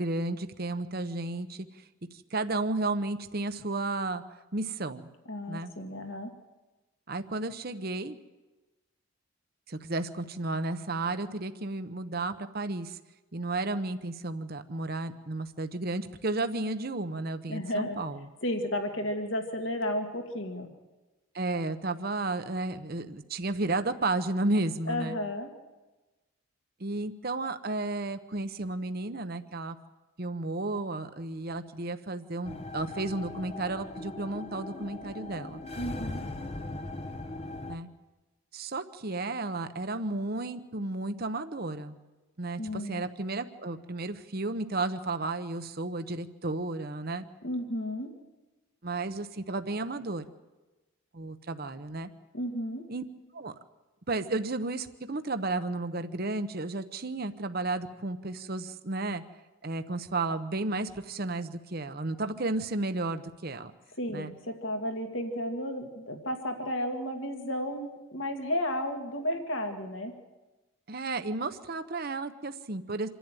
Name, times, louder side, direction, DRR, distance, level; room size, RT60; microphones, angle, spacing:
voice 1, 0.0-1.7 2.1-4.2 4.5-5.1 5.5-5.7 7.1-8.2 9.7-13.0 13.3-18.3 21.3-25.2 26.8-29.8 30.2-35.6 37.7-37.9 38.5-42.0 42.4-47.3 48.8-50.2 51.1-52.1 52.9-53.0 53.3-53.5 54.1-59.2 59.6-63.7 64.1-64.3 70.9-73.1, right 2 dB, 45° right, 9 dB, 0.9 m, -33 dB
voice 2, 5.3-6.3 17.5-18.0 18.4-20.7 24.9-25.5 35.8-36.2 42.6-43.0 47.4-48.1 52.3-52.9 64.0-70.1, left 1 dB, 65° left, 4 dB, 2.1 m, -33 dB
sound 1, 32.4-37.8, left 2 dB, 30° left, 0.9 m, -39 dB
26.5 x 11.0 x 9.1 m, 1.2 s
head